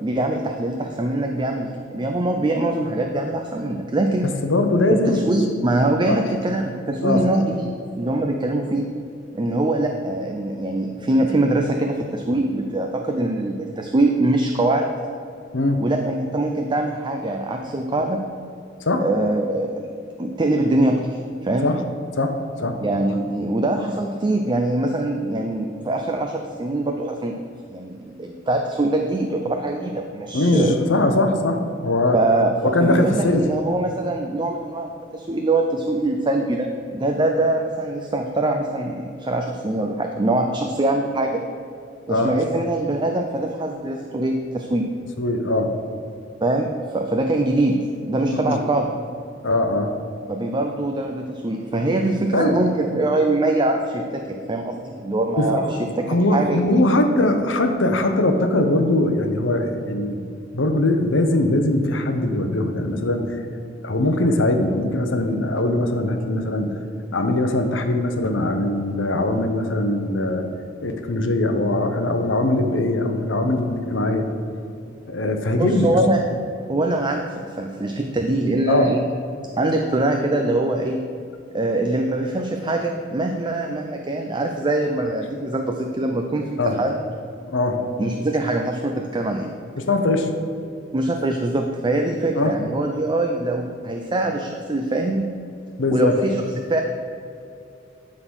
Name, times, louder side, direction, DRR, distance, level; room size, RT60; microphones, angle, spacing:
voice 1, 0.0-4.3 4.9-7.7 8.0-8.8 9.3-14.9 15.8-18.2 19.0-19.8 20.2-21.7 22.8-27.3 27.7-30.8 32.1-41.4 42.1-44.8 46.4-47.8 48.0-48.9 50.3-54.2 54.5-56.0 56.3-56.8 75.5-76.2 76.7-79.0 79.6-81.0 81.5-87.0 88.0-89.5 90.9-95.2 95.9-96.4 96.7-96.8, right 2 dB, 25° right, 3 dB, 0.5 m, -23 dB
voice 2, 4.4-5.2 6.0-6.2 7.0-7.3 15.5-15.8 18.8-19.0 21.6-21.8 22.2-22.8 30.3-32.2 32.6-33.5 42.1-42.4 45.2-45.7 48.5-48.6 49.4-49.9 52.3-52.6 55.4-60.2 60.5-63.4 63.8-66.7 67.1-70.5 70.8-74.3 75.1-75.9 78.7-79.0 86.6-86.8 87.5-87.8 89.8-90.3 92.3-92.6 95.8-96.2, left 2 dB, 70° left, 6 dB, 0.9 m, -21 dB
11.5 x 4.0 x 6.2 m, 2.5 s
head